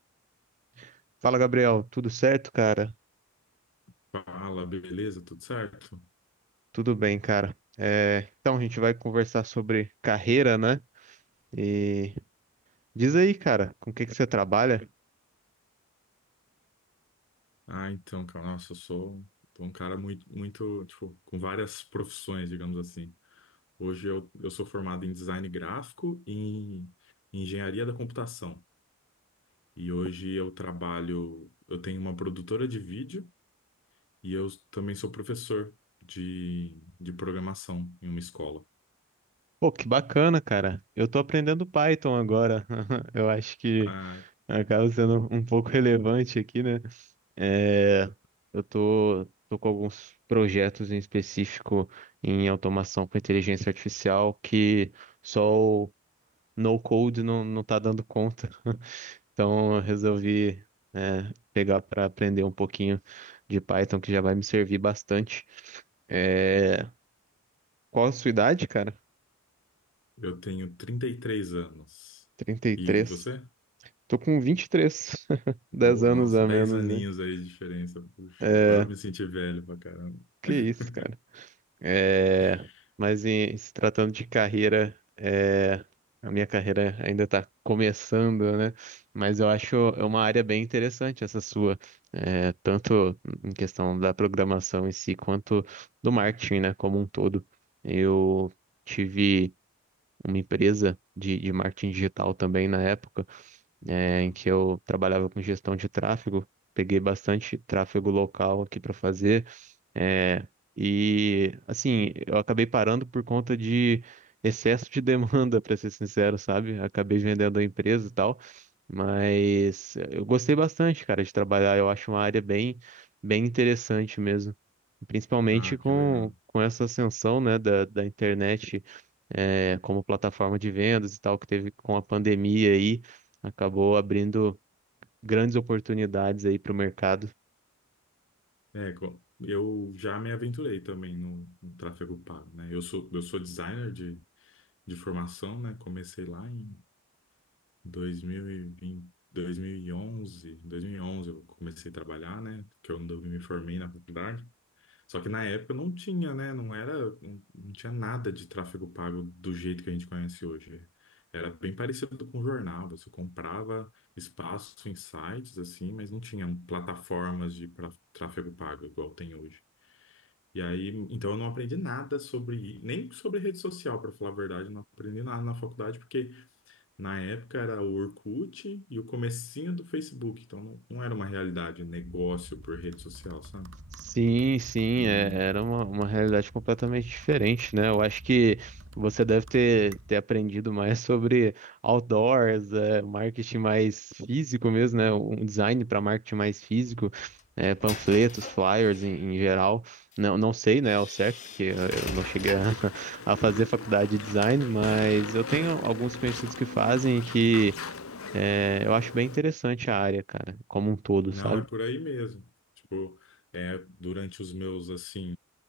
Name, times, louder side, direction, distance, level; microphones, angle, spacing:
voice 1, 1.2-2.9 6.7-7.5 7.8-10.8 11.5-12.1 13.0-14.9 39.6-43.9 44.5-46.9 47.4-48.1 48.5-55.9 56.6-60.6 60.9-65.8 66.1-66.9 67.9-68.9 72.5-73.1 74.1-77.0 78.4-78.9 80.4-80.7 81.3-81.5 81.8-82.7 83.0-84.9 85.2-85.8 86.2-97.4 97.8-98.5 98.9-99.5 100.2-103.4 103.8-106.4 106.8-109.7 110.0-110.5 110.8-118.6 118.9-124.5 125.1-129.0 129.3-133.2 133.4-134.6 135.2-137.3 184.0-197.3 197.6-207.9 208.3-211.6, right 4 dB, 35° right, 0.4 m, -25 dB
voice 2, 4.1-6.0 17.7-19.3 19.5-23.1 23.8-26.9 27.3-28.6 29.8-33.3 34.2-35.7 36.0-38.6 43.9-44.2 70.2-72.2 72.8-73.5 75.8-81.1 82.4-82.5 103.8-104.4 125.5-126.3 138.7-144.2 144.9-146.8 147.8-154.5 155.1-160.9 161.3-163.9 164.2-169.6 170.5-183.8 185.0-185.4 211.3-212.4 212.9-215.4, left 2 dB, 65° left, 1.6 m, -35 dB
sound 1, 181.9-190.2, right 1 dB, 65° right, 7.1 m, -47 dB
sound 2, 196.8-199.3 200.1-200.2 200.8-202.9, left 5 dB, 35° left, 1.4 m, -39 dB
Walk footsteps / Chatter / Squeak, 201.7-209.4, left 4 dB, 80° left, 1.5 m, -38 dB
head